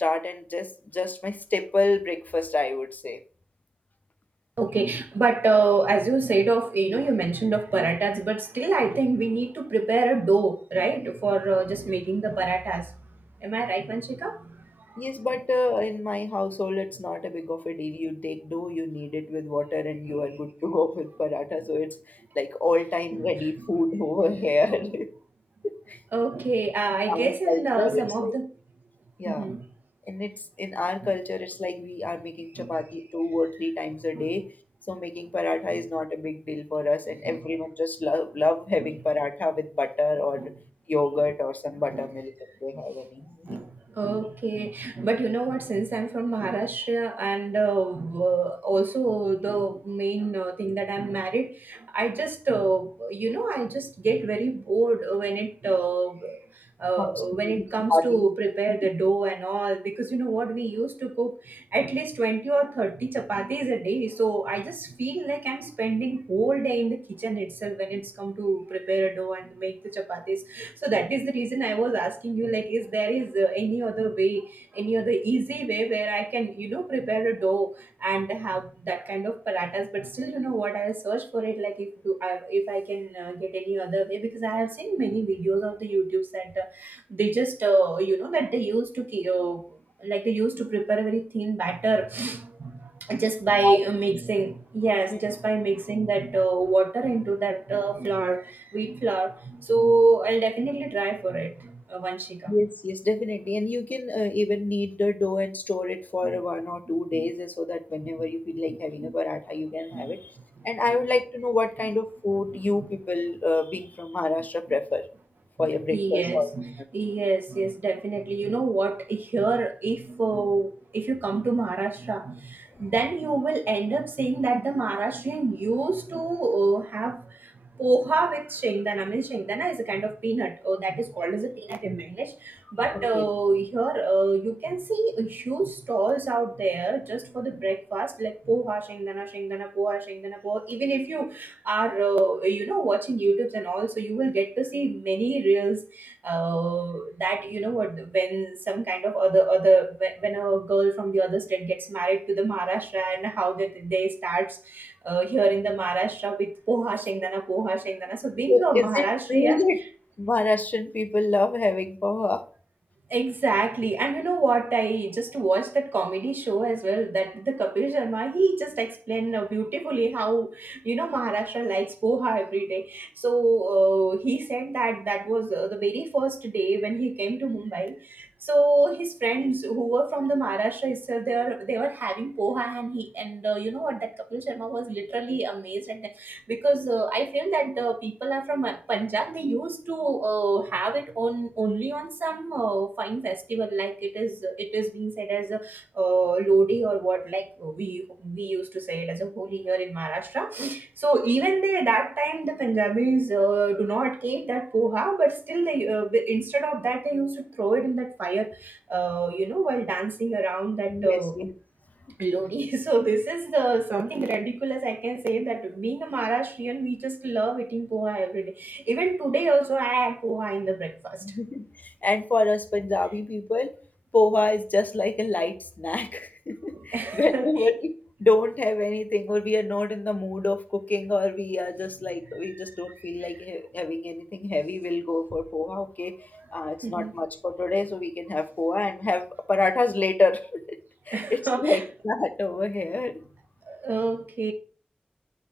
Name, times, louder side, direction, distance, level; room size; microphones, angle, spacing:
voice 1, 0.0-3.2 15.0-25.1 25.6-26.0 27.1-28.3 29.2-29.5 30.1-34.4 34.9-40.4 40.9-42.3 42.6-43.5 57.0-57.1 57.4-57.6 57.9-58.2 93.6-93.8 95.1-95.2 102.5-110.3 110.6-115.1 115.6-116.5 122.7-122.9 132.9-133.3 158.5-159.8 160.2-162.4 210.9-211.5 221.2-223.7 224.1-227.9 228.2-236.1 236.5-240.8 241.1-243.2, left 2 dB, 55° left, 0.8 m, -27 dB
voice 2, 4.6-12.9 13.4-14.6 14.9-15.0 20.1-20.2 26.1-28.5 29.2-29.6 31.0-31.1 32.6-32.7 34.1-34.3 35.7-35.8 37.2-37.4 40.4-40.5 41.9-42.1 43.5-89.6 90.0-102.5 106.2-106.3 107.1-107.3 109.0-109.1 109.9-110.1 115.6-159.6 163.1-211.3 212.2-221.2 226.7-227.4 236.3-236.4 236.8-237.1 241.1-241.8 243.7-244.5, right 3 dB, 90° right, 0.9 m, -26 dB
9.0 x 3.9 x 4.1 m
cardioid pair, 45°, 3 cm